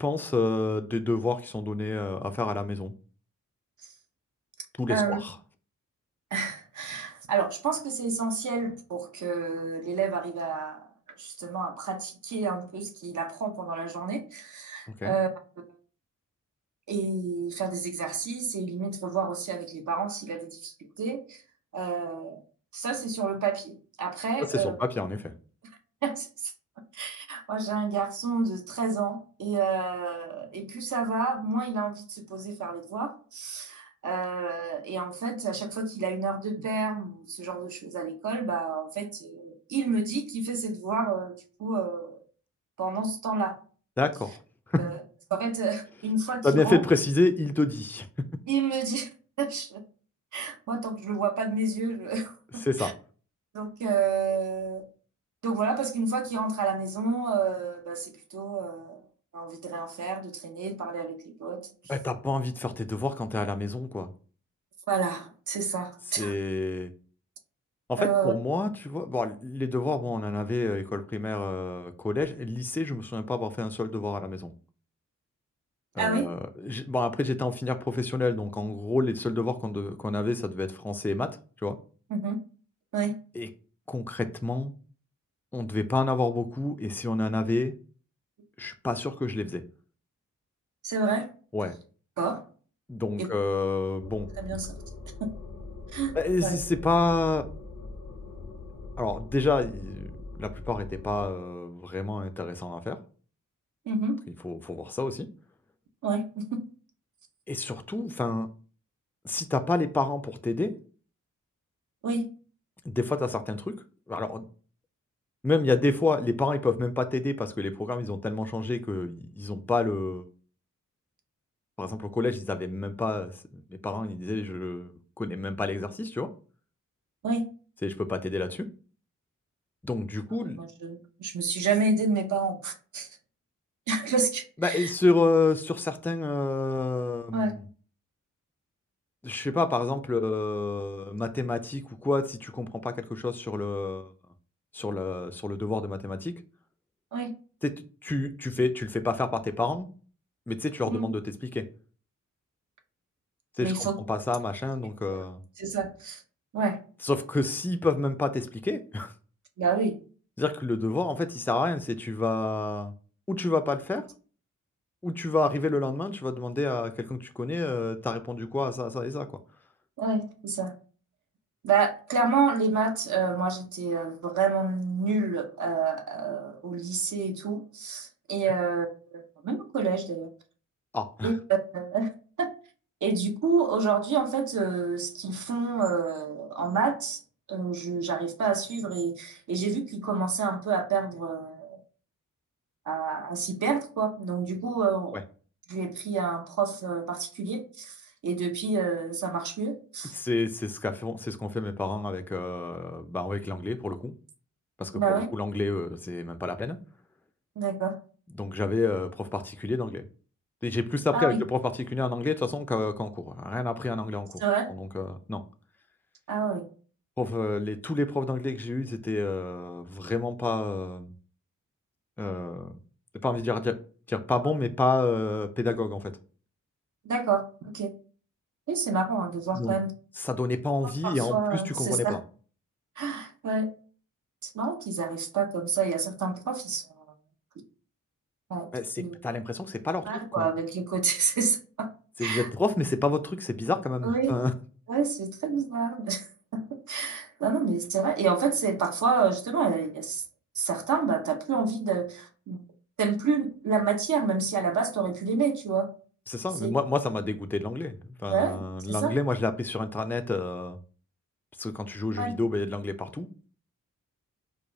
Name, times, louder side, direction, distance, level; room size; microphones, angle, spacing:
voice 1, 0.0-2.9 4.8-5.4 15.0-15.2 24.4-25.3 44.0-44.4 44.7-44.8 46.4-48.1 52.5-52.9 61.9-64.1 66.1-66.9 67.9-74.5 75.9-81.4 81.6-81.8 83.3-83.5 83.9-84.7 85.5-87.7 88.6-89.6 91.5-91.7 92.9-94.3 96.1-97.5 99.0-100.1 100.4-103.0 104.4-105.3 107.5-108.5 109.2-110.7 112.8-113.8 114.1-114.5 115.4-120.2 121.8-126.3 127.8-128.7 129.8-130.6 134.6-137.7 139.2-144.1 144.7-146.4 147.6-149.9 150.5-151.6 153.6-155.4 157.0-159.1 160.4-162.9 163.3-164.0 165.0-169.3 180.9-181.4 195.1-195.2 200.1-204.1 204.8-206.8 208.3-210.1 210.6-214.4 214.7-215.4 217.2-221.1 222.2-222.7 223.2-223.8 224.1-226.1 229.5-229.7 230.2-232.2 238.7-240.1 240.4-240.5 242.2-244.5 256.3-260.8 261.6-263.3, left 2 dB, 5° left, 0.3 m, -29 dB
voice 2, 6.3-10.9 11.2-15.3 16.9-21.4 21.7-22.4 22.7-24.8 26.0-26.5 26.9-41.3 41.6-42.2 42.8-43.6 44.8-45.0 45.3-46.8 48.5-49.1 49.4-49.8 50.3-52.3 52.8-52.9 53.5-54.9 55.4-59.0 59.3-61.6 64.9-66.3 68.0-68.3 76.0-76.3 82.1-82.4 82.9-83.2 90.8-91.3 92.2-92.4 93.2-93.3 94.4-94.7 95.2-95.3 95.9-96.1 96.4-96.6 103.9-104.2 106.0-106.6 112.0-112.3 127.2-127.5 130.4-133.1 133.9-134.9 137.3-137.5 147.1-147.3 150.9-151.1 153.6-154.0 155.1-155.2 155.6-156.2 156.5-156.8 159.6-160.0 170.0-170.7 171.6-180.3 181.2-181.3 181.7-182.1 182.4-182.5 183.0-187.2 187.5-191.8 192.9-195.2 195.7-198.0 198.2-200.1 204.9-205.3 207.6-208.0 211.1-211.4 214.4-214.7 216.3-216.7 227.0-227.9 228.7-229.9 230.8-232.2 233.0-233.7 234.4-236.8 238.5-238.7 239.0-239.1 240.1-241.9 242.2-242.5 244.0-244.3 244.9-246.2 246.5-250.2 250.5-252.6 253.0-255.9 256.6-256.7 258.3-258.6 258.9-259.2 262.2-262.3, right 5 dB, 65° right, 0.7 m, -29 dB
sound 1, 94.0-101.3, left 3 dB, 85° left, 0.8 m, -42 dB
4.8 x 2.2 x 2.6 m
cardioid pair, 75°, 32 cm